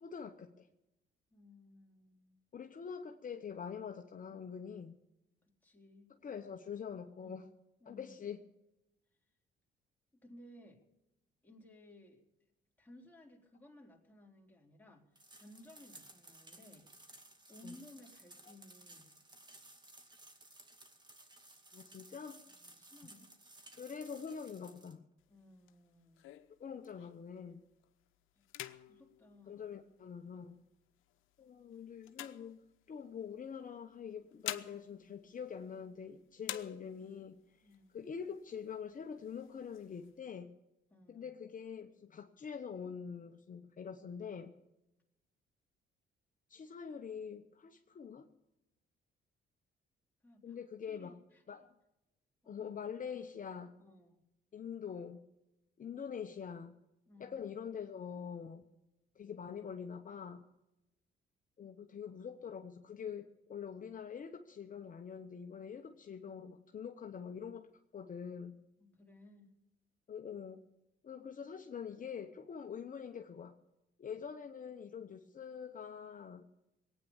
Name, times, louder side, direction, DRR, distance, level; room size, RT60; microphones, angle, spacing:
voice 1, 0.0-0.7 2.5-5.0 6.2-7.5 7.9-8.4 17.6-17.7 21.7-22.4 23.8-25.0 26.6-27.6 29.5-30.6 31.4-32.6 32.9-37.4 37.9-40.5 41.1-44.5 46.5-48.3 50.4-51.2 51.5-51.7 52.5-53.7 54.5-55.2 55.8-56.8 57.2-58.6 59.1-60.4 61.6-68.6 70.1-70.6 71.0-73.6 74.0-76.5, left 7 dB, 45° left, 5 dB, 1.0 m, -45 dB
voice 2, 1.3-2.4 5.4-6.1 7.2-7.4 7.8-8.2 10.2-10.8 11.4-12.2 12.8-16.9 17.5-19.1 22.4-23.3 25.3-26.3 28.3-28.4 28.9-29.6 37.6-38.0 40.9-41.3 50.2-50.6 50.9-51.4 52.4-52.6 53.8-54.2 57.1-57.4 68.8-69.5, left 1 dB, 10° left, 0 dB, 3.7 m, -59 dB
sound 1, 15.2-24.9, right 2 dB, 20° right, 2.2 m, -58 dB
sound 2, 25.2-27.4 27.8-28.1 28.4-30.3 31.0-33.1 34.0-36.1 36.4-37.3 37.7-37.8 38.1-38.7 39.2-40.1, left 13 dB, 85° left, 0.9 m, -48 dB
20.5 x 9.4 x 7.2 m, 0.92 s
cardioid pair, 90°, 20 cm